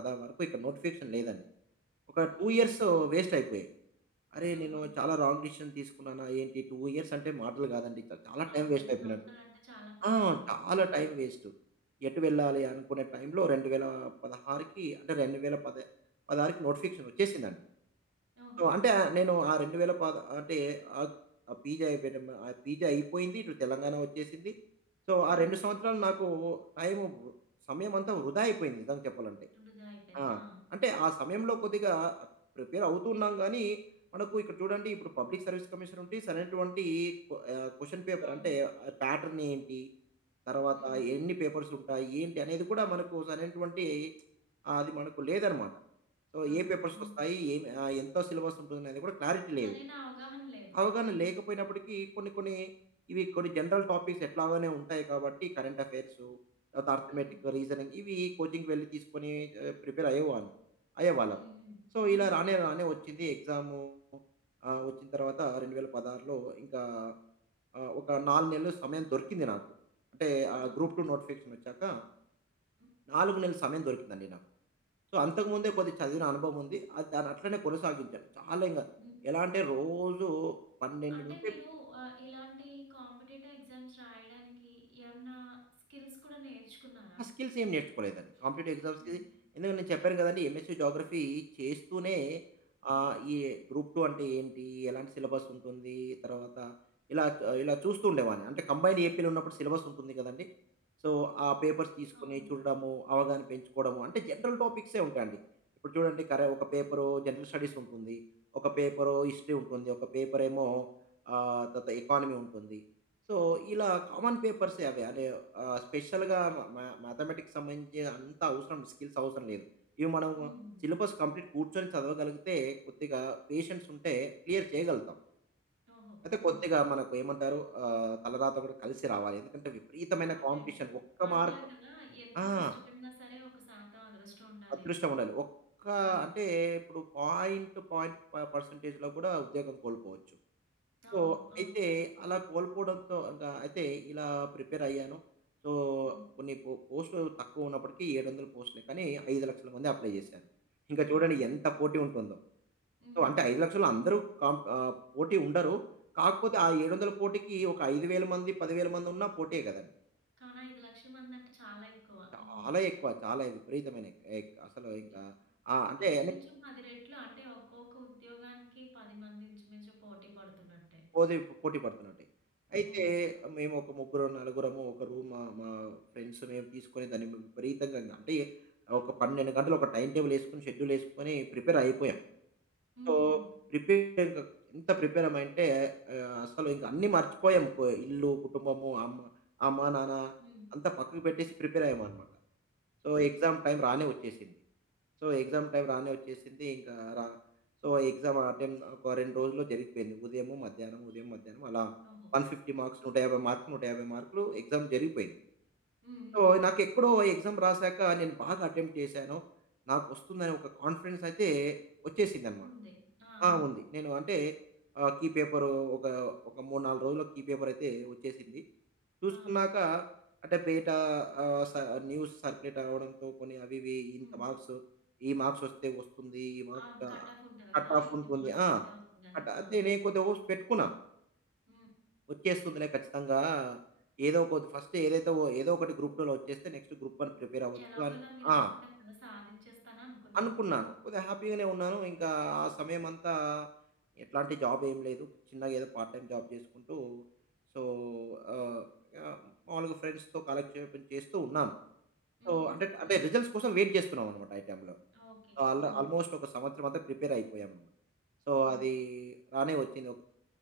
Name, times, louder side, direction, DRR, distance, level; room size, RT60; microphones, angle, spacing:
voice 1, 0.0-1.4 2.1-3.7 4.3-9.2 10.0-11.5 12.0-15.9 16.3-17.6 18.6-21.1 21.5-24.5 25.1-27.3 27.7-29.4 30.1-30.4 30.8-32.3 32.6-33.8 34.1-39.9 40.5-44.1 44.6-45.7 46.3-49.8 50.7-52.7 53.1-56.4 56.7-60.5 61.0-61.4 61.9-64.0 64.6-67.1 67.7-69.6 70.2-72.0 73.1-74.4 75.1-78.8 79.2-81.5 87.2-89.2 89.6-92.4 92.8-96.7 97.1-100.5 101.0-105.4 105.9-108.2 108.5-110.9 111.3-112.8 113.3-119.6 120.0-120.5 120.8-122.8 123.0-125.0 126.2-131.5 132.4-132.7 134.7-135.5 135.8-140.2 141.1-145.2 145.6-150.4 150.9-152.4 153.2-155.8 156.1-159.9 162.3-165.3 165.7-166.3 171.1-172.1 172.7-178.5 178.9-182.2 183.1-183.4 183.9-184.4 184.7-189.3 189.6-190.3 190.7-192.2 193.0-194.5 195.2-197.4 197.8-201.9 202.3-205.3 206.3-209.4 209.9-211.8 212.0-212.7 213.4-214.5 215.0-218.6 219.2-220.0 220.5-224.8 225.2-227.3 227.7-228.8 229.3-230.9 232.4-233.8 234.2-238.2 238.4-238.7 240.3-243.7 244.2-245.3 245.5-247.2 247.7-248.9 249.1-249.4 249.7-251.7 252.5-255.0 255.6-257.8 258.5-260.2, right 4 dB, 45° right, 9 dB, 0.5 m, -33 dB
voice 2, 2.2-3.0 4.5-4.9 8.4-11.0 18.4-19.1 25.3-25.5 29.5-30.6 38.2-38.5 40.7-41.0 46.4-47.2 49.6-51.2 57.1-57.4 61.3-61.8 62.0-62.3 70.5-70.8 79.0-79.1 81.1-85.6 85.9-87.3 89.0-89.2 102.1-102.5 113.6-113.7 120.3-120.9 125.9-126.7 130.2-130.8 131.2-135.1 136.0-136.3 141.0-141.8 146.0-146.2 151.1-151.6 153.0-153.3 160.4-162.7 165.1-165.2 166.0-171.0 172.8-173.1 183.0-183.5 190.4-190.6 192.0-192.1 202.0-202.3 203.0-203.1 206.0-206.5 212.6-212.9 213.2-213.7 219.3-219.6 224.2-224.4 226.7-228.6 228.8-229.8 231.7-231.9 237.7-240.8 252.4-253.2 255.1-256.1 258.5-258.8, equal, 80° right, 0 dB, 4.3 m, -51 dB
13.0 x 5.1 x 6.5 m, 0.71 s
head